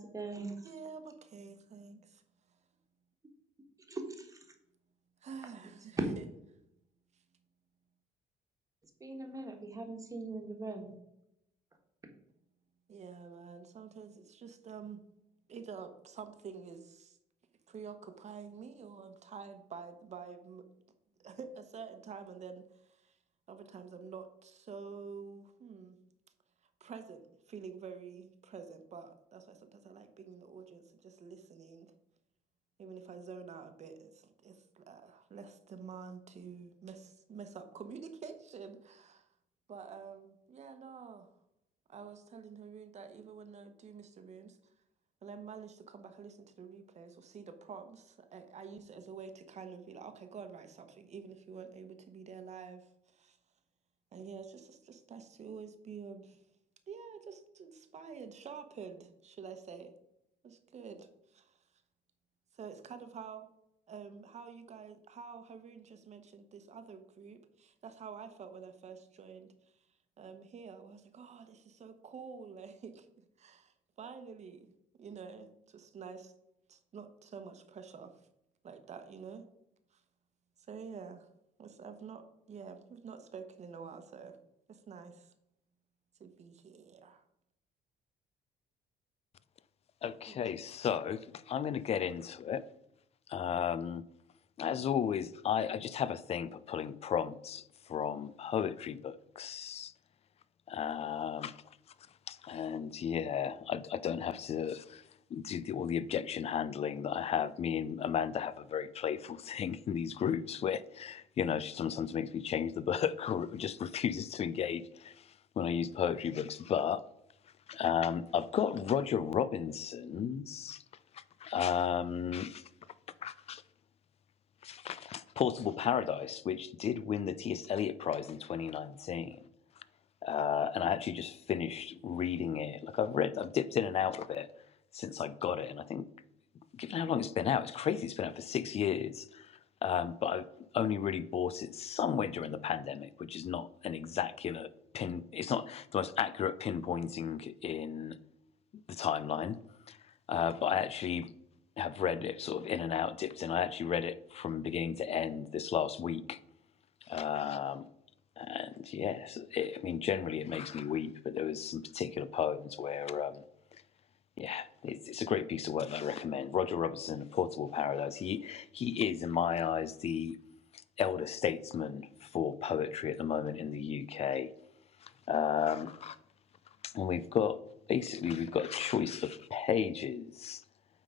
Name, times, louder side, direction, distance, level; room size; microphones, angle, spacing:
voice 1, 0.0-0.5 3.9-4.4 9.0-11.0 90.3-90.4, right 3 dB, 20° right, 1.4 m, -42 dB
voice 2, 0.6-2.2 2.5-2.6 5.2-6.3 7.1-7.2 12.9-15.0 15.5-17.2 17.7-20.7 21.2-23.2 23.5-25.9 26.8-31.9 32.8-39.3 39.7-41.3 41.9-44.6 45.2-53.4 54.1-56.4 56.9-59.9 60.4-61.6 62.5-63.5 63.9-69.9 70.2-76.3 76.7-78.2 78.6-79.5 79.9-80.0 80.7-81.3 81.6-84.4 84.7-85.3 86.2-87.2, right 6 dB, 40° right, 1.0 m, -48 dB
voice 3, 90.0-92.6 93.3-94.1 94.6-99.9 100.7-101.6 102.3-105.0 105.3-117.0 117.7-120.8 121.1-122.7 123.2-123.6 124.6-129.4 130.2-134.5 134.9-136.1 136.7-148.2 148.9-149.6 149.9-150.0 150.3-151.3 151.8-156.4 157.0-157.9 158.4-163.4 164.4-170.4 170.7-174.5 175.0-176.2 176.8-177.6 177.9-180.6, left 8 dB, 40° left, 0.4 m, -34 dB
8.7 x 3.8 x 5.0 m
cardioid pair, 110°, 17 cm